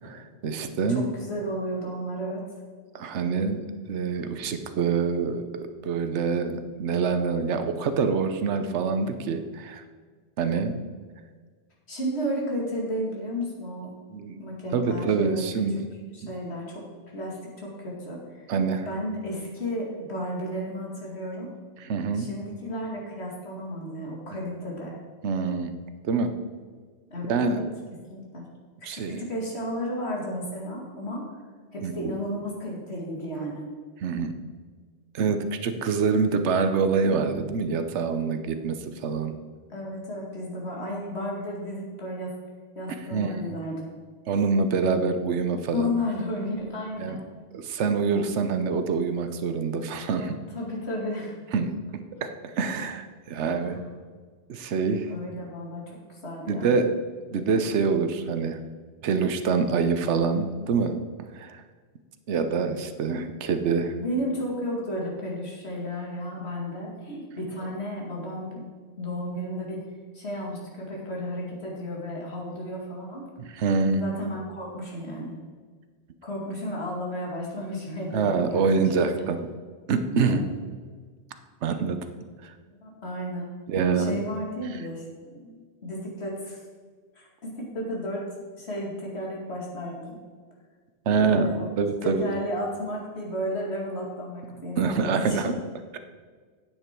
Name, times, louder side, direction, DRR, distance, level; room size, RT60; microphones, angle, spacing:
voice 1, 0.0-1.1 2.9-3.6 3.9-9.8 10.4-10.7 14.1-14.4 14.7-15.8 16.2-16.3 18.5-18.9 21.8-22.3 25.2-25.7 26.1-26.3 27.3-27.6 28.8-29.2 31.8-32.1 34.0-34.3 35.1-39.4 43.1-43.4 44.3-45.9 47.0-47.2 47.5-50.3 51.5-51.7 52.2-53.8 54.5-55.1 56.5-56.9 57.3-58.6 59.0-61.0 61.3-61.6 62.3-63.9 73.4-74.1 78.1-79.5 79.9-80.4 81.6-82.0 82.4-82.5 83.7-84.1 91.1-91.5 91.8-92.3 94.8-95.5, right 5 dB, 80° right, 8 dB, 1.1 m, -25 dB
voice 2, 0.9-2.4 11.9-13.9 14.4-15.4 15.7-16.9 17.1-18.5 18.8-21.5 22.1-25.0 27.1-27.6 28.1-28.5 28.8-31.3 31.7-33.6 39.7-42.3 42.8-43.9 45.7-47.2 50.2-51.4 53.5-53.8 55.1-56.8 64.0-68.6 69.0-69.8 70.1-73.3 74.0-75.3 76.2-78.7 80.3-80.4 82.7-83.5 84.0-86.6 87.2-88.3 88.5-90.2 91.2-91.7 92.0-95.4, equal, 65° left, -2 dB, 2.4 m, -33 dB
9.7 x 7.7 x 4.5 m, 1.5 s
omnidirectional pair, 1.2 m